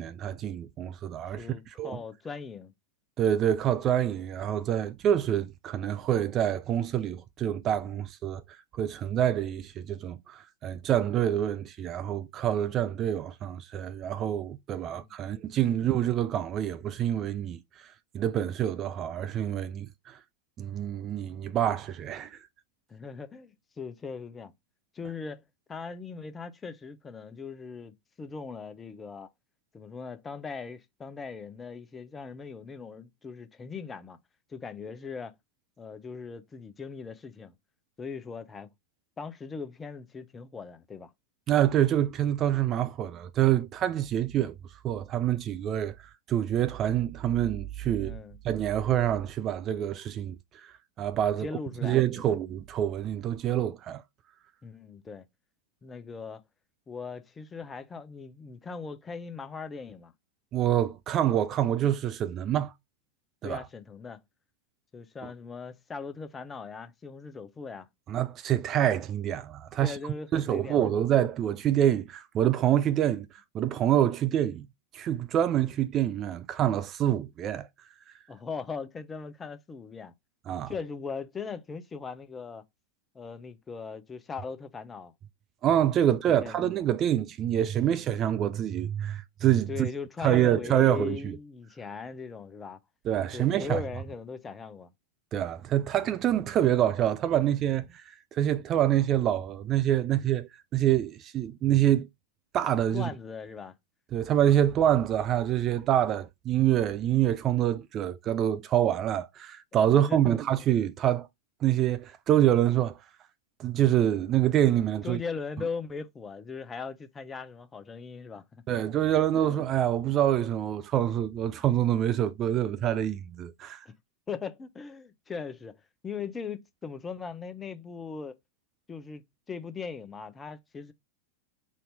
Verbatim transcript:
年他进入公司的，而是是说，靠钻营。对对，靠钻营，然后在就是可能会在公司里这种大公司会存在着一些这种呃战队的问题，然后靠着战队往上升，然后对吧？可能进入这个岗位也不是因为你你的本事有多好，而是因为你你你你爸是谁？是确实这样，就是他，因为他确实可能就是刺中了这个怎么说呢，当代当代人的一些让人们有那种就是沉浸感嘛，就感觉是呃就是自己经历的事情，所以说才当时这个片子其实挺火的，对吧？那对这个片子倒是蛮火的，但它的结局也不错。他们几个人主角团，他们去嗯，在年会上去把这个事情，啊、把这公司揭露出来，这些丑丑闻都揭露开了。嗯，对，那个我其实还看你你看过开心麻花的电影吗？我看过看过，就是沈腾嘛，对对呀，吧？沈腾的，就像什么《夏洛特烦恼》呀，《西红柿首富》呀，那这太经典了。他《西对，就是很经典。红柿首富》，我都在我去电影，我的朋友去电影，我的朋友去电影去专门去电影院看了四五遍哦，看专门看了四五遍，啊。确实，我真的挺喜欢那个，呃，那个就《夏洛特烦恼》嗯，这个对啊，他的那个电影情节，谁没想象过自己自己自对，己就穿越穿回穿越回去？以前这种是吧？对啊，谁对，所有没想象？人可能都想象过。对啊，他他这个真的特别搞笑，他把那些他些他把那些老那些那些那些戏那些大的这种，段子是吧？对，他把这些段子还有这些大的音乐音乐创作者歌都抄完了，导致后面他去他那些周杰伦说，就是那个电影里面的周。周杰伦都没火，就是还要去参加什么《好声音》是吧？对，周杰伦都说：“哎呀，我不知道为什么我创作我创作的每首歌都有他的影子。”确实，因为这个怎么说呢？那那部就是这部电影嘛，它其实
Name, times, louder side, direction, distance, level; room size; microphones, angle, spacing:
voice 1, 0.0-1.5 1.8-2.0 3.2-8.4 8.7-17.6 18.1-20.2 20.6-22.4 41.5-44.5 44.8-45.9 46.3-48.1 48.4-50.4 50.6-51.5 51.8-54.0 60.5-62.7 63.4-63.6 65.2-65.3 68.1-70.0 70.3-73.3 73.5-74.7 74.9-77.7 80.5-80.7 85.6-89.9 90.2-91.4 93.1-93.8 95.3-98.0 98.3-102.1 102.5-103.1 104.1-111.3 111.6-112.9 113.6-115.2 118.7-123.9, right 11 dB, 30° right, 0.3 m, -26 dB
voice 2, 1.4-2.7 14.9-15.1 22.9-24.5 24.9-25.4 25.7-29.3 29.7-34.2 34.5-35.3 35.8-37.5 38.0-38.7 39.2-41.1 48.0-48.4 51.4-52.4 54.6-55.3 55.8-56.4 56.9-60.1 63.4-64.2 64.9-67.9 69.8-70.9 78.3-80.1 80.7-82.6 83.1-85.1 86.1-86.7 89.7-92.8 93.3-94.9 102.9-103.8 110.1-110.4 115.0-118.8 119.3-119.5 124.3-125.8 126.0-128.3 128.9-129.2 129.5-130.9, left 5 dB, 15° left, 0.6 m, -39 dB
4.2 x 2.6 x 3.3 m
figure-of-eight pair, 90°, 0 cm